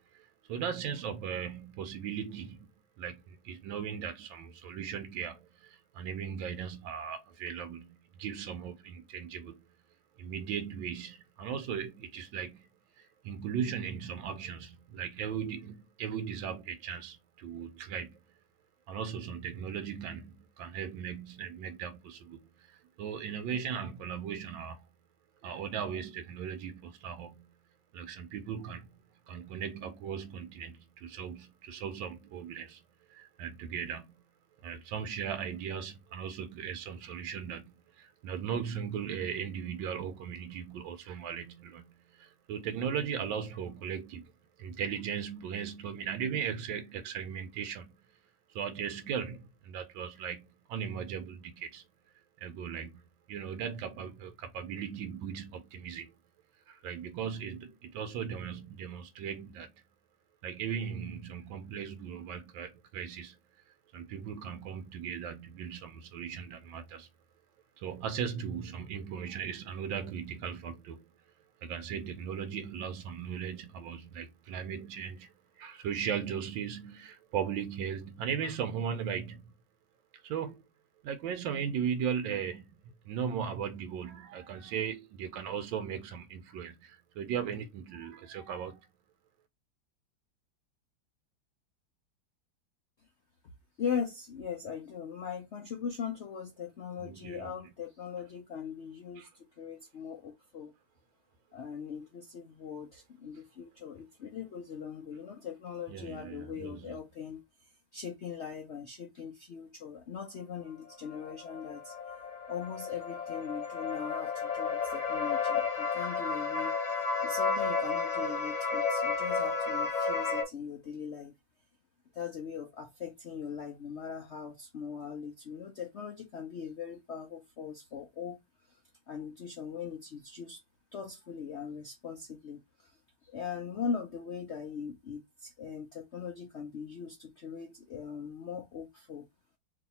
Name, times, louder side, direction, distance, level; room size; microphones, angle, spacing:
voice 1, 0.0-2.7 3.0-9.6 10.2-12.7 13.0-18.2 18.9-24.9 25.4-27.5 27.9-29.0 29.3-32.8 33.1-34.1 34.6-44.3 44.6-47.9 48.5-51.8 52.4-53.0 53.3-56.1 56.7-59.7 60.4-63.4 63.9-67.1 67.8-71.1 71.6-79.5 80.2-80.6 81.0-88.9 97.0-97.7 99.2-99.3 105.9-107.0, right 7 dB, 90° right, 1.4 m, -38 dB
voice 2, 93.8-99.3 99.6-100.7 101.5-107.4 107.9-111.9 112.5-116.7 117.2-121.3 122.1-128.4 129.1-130.6 130.9-133.0 133.3-139.3, left 6 dB, 75° left, 0.6 m, -40 dB
sound 1, 111.1-120.4, left 5 dB, 35° left, 0.7 m, -32 dB
3.2 x 2.8 x 4.0 m
omnidirectional pair, 2.1 m